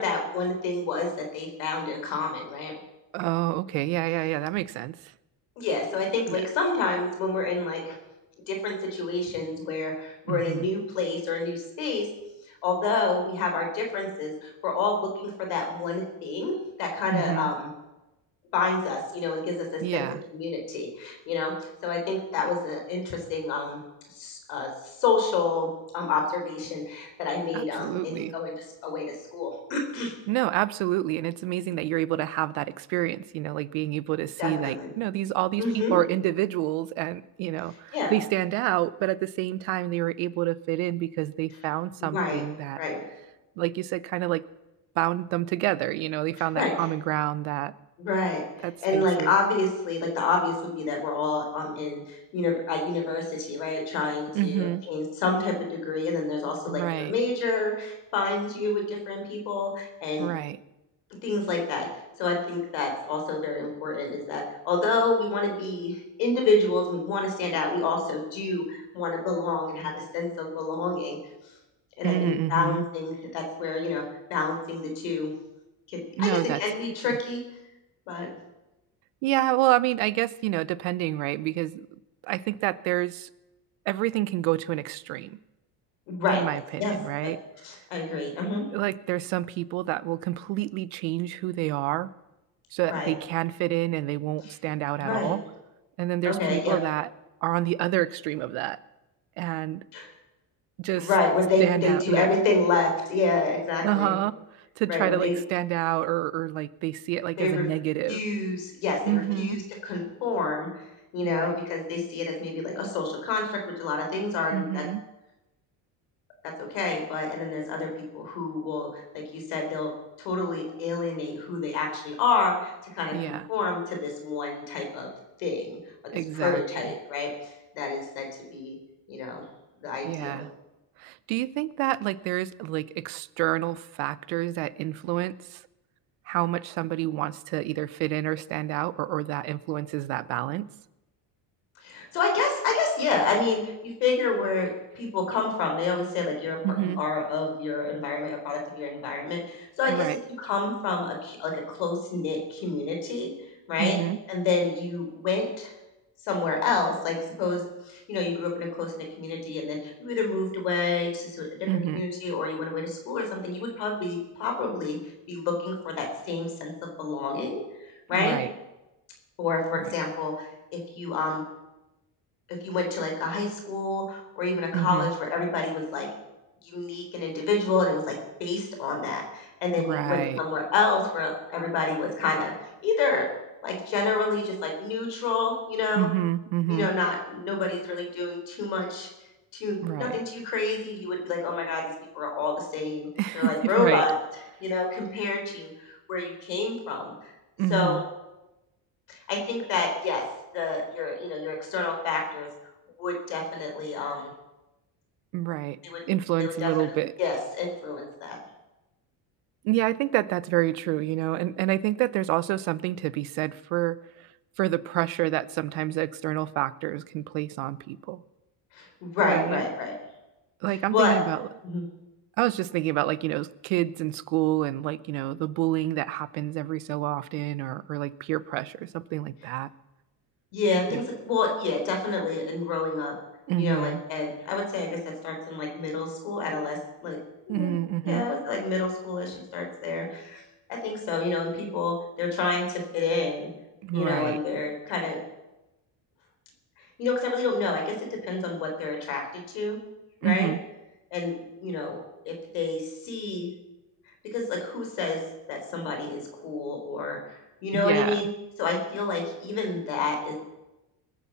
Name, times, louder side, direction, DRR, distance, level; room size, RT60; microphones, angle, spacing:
voice 1, 0.0-2.7 5.6-7.9 8.5-12.1 12.6-17.7 18.5-20.0 20.3-23.8 24.1-25.7 25.9-30.1 34.4-34.9 35.6-36.0 37.9-38.2 42.0-42.4 42.8-43.0 46.5-46.7 48.0-60.3 61.2-61.9 62.2-71.2 72.0-74.0 74.3-75.3 75.9-77.4 78.1-78.3 86.1-86.4 86.8-86.9 87.2-87.3 87.6-88.7 92.9-93.1 94.4-94.5 95.0-95.3 96.2-96.8 99.9-100.1 101.0-104.1 104.9-105.4 107.4-107.6 108.1-110.7 111.1-114.8 116.4-119.9 120.2-125.1 125.4-125.8 126.0-126.1 126.4-127.3 127.7-128.8 129.1-129.4 129.8-130.4 141.8-150.1 150.4-153.3 153.7-154.0 154.3-155.7 156.2-157.6 157.9-161.5 161.9-165.0 165.3-167.6 168.1-168.4 169.4-170.5 170.9-171.4 172.5-176.1 176.6-182.5 182.8-183.3 183.6-186.1 186.7-189.1 189.5-191.8 192.1-193.1 193.3-194.1 194.6-197.1 197.7-198.0 199.1-200.2 200.5-202.5 203.0-204.3 205.8-206.0 206.4-206.9 207.2-208.4 218.7-219.9 220.9-221.2 221.6-221.8 230.5-233.1 233.6-235.0 235.2-237.2 237.5-237.7 238.0-240.4 240.7-243.5 243.9-245.2 247.0-249.8 250.2-250.5 251.1-251.3 251.6-252.0 252.2-253.5 254.3-255.2 255.5-258.3 258.6-260.3, left 3 dB, 90° left, 4 dB, 4.0 m, -28 dB
voice 2, 3.1-5.1 6.3-6.4 10.3-10.7 17.1-17.5 19.8-20.2 27.5-28.3 30.3-42.8 43.6-44.4 45.0-47.7 48.6-49.3 54.3-54.8 56.7-57.1 60.2-60.6 72.0-72.8 76.2-76.9 79.2-81.9 82.2-83.3 83.9-85.4 86.3-87.4 88.7-92.1 92.7-95.4 96.0-97.1 97.4-98.8 99.4-99.8 100.8-101.1 101.6-102.4 103.8-104.4 104.8-108.2 109.0-109.6 111.2-111.6 114.5-115.0 123.1-123.5 126.1-126.6 130.0-130.5 131.0-135.6 136.3-140.7 146.6-147.0 149.9-150.2 153.8-154.2 161.7-162.0 168.1-168.5 169.7-169.9 174.7-175.1 179.8-180.4 186.0-186.9 189.8-190.2 193.2-194.1 197.6-198.0 205.3-205.8 206.1-207.1 209.6-214.0 214.6-218.2 219.2-219.6 220.6-221.4 222.4-229.7 230.9-231.0 233.5-234.0 237.5-238.3 243.8-244.4 250.2-250.6 257.7-258.3, right 17 dB, 80° right, 19 dB, 0.7 m, -28 dB
20.0 x 7.1 x 7.3 m, 0.97 s
supercardioid pair, 85°, 48 cm